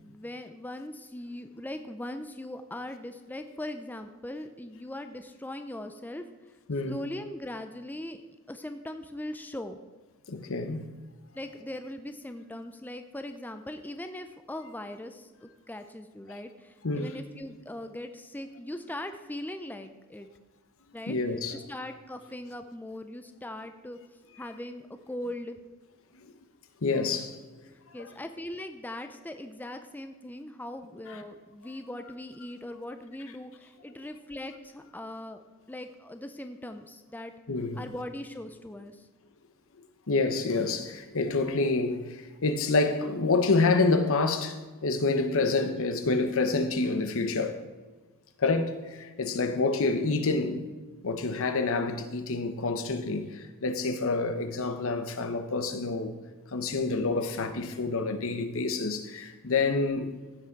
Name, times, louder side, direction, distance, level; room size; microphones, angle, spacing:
voice 1, 0.0-6.2 6.8-8.2 8.5-9.8 11.3-20.3 20.9-21.2 21.5-24.0 24.4-25.6 27.9-35.4 35.7-37.3 37.7-39.1, left 1 dB, 10° left, 0.4 m, -40 dB
voice 2, 10.3-10.9 16.8-17.2 21.1-21.6 26.2-26.3 26.8-27.4 31.1-31.2 37.5-37.8 40.1-47.6 48.4-50.7 51.0-56.1 56.5-60.1, left 3 dB, 65° left, 0.9 m, -28 dB
15.5 x 6.2 x 4.6 m
head